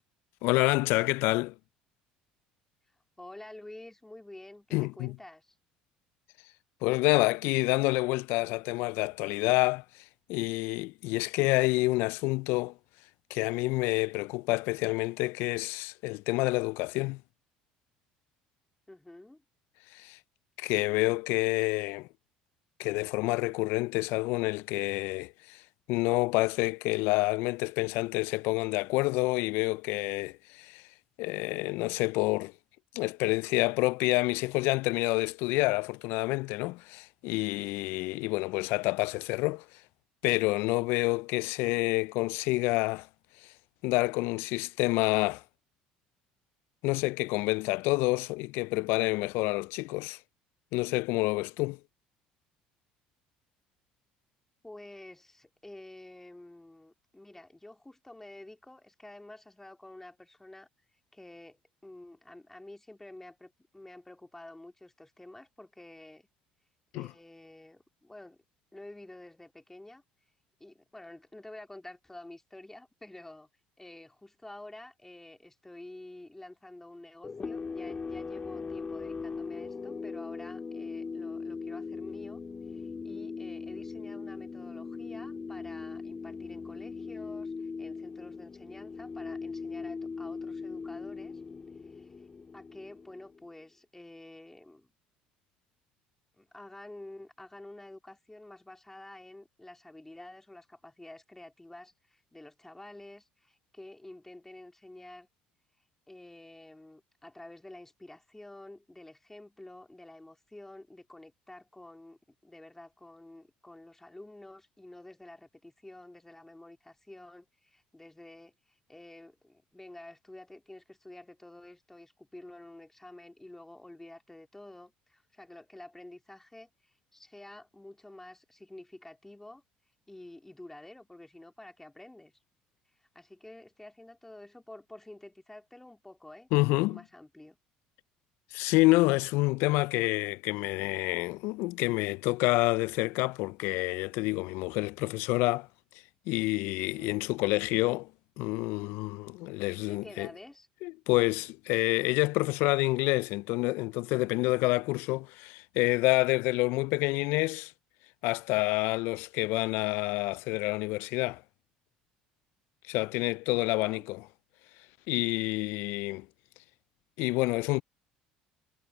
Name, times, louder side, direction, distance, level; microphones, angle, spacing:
voice 1, 0.4-1.5 4.7-5.2 6.8-9.8 10.3-12.7 13.3-17.2 19.9-20.2 20.6-22.1 22.8-25.6 25.9-30.8 31.2-32.5 32.9-39.6 40.2-43.1 43.8-45.4 46.8-50.2 50.7-51.8 66.9-67.1 136.5-137.0 138.5-145.7 146.3-148.1 148.4-150.3 150.8-157.7 158.2-161.4 162.9-164.2 165.1-166.3 167.2-167.8, left 23 dB, 65° left, 0.6 m, -28 dB
voice 2, 3.2-5.5 18.9-19.4 54.6-60.7 61.1-66.3 66.9-68.4 68.7-70.0 70.6-73.5 73.8-82.4 82.7-91.4 91.9-92.1 92.5-94.9 96.4-105.3 106.1-129.6 130.1-132.3 133.1-137.6 146.8-147.2 149.8-150.7 162.9-163.2 163.7-164.1, left 1 dB, 10° left, 3.7 m, -49 dB
sound 1, 77.2-93.5, left 4 dB, 30° left, 2.0 m, -39 dB
hypercardioid pair, 65°, 4 cm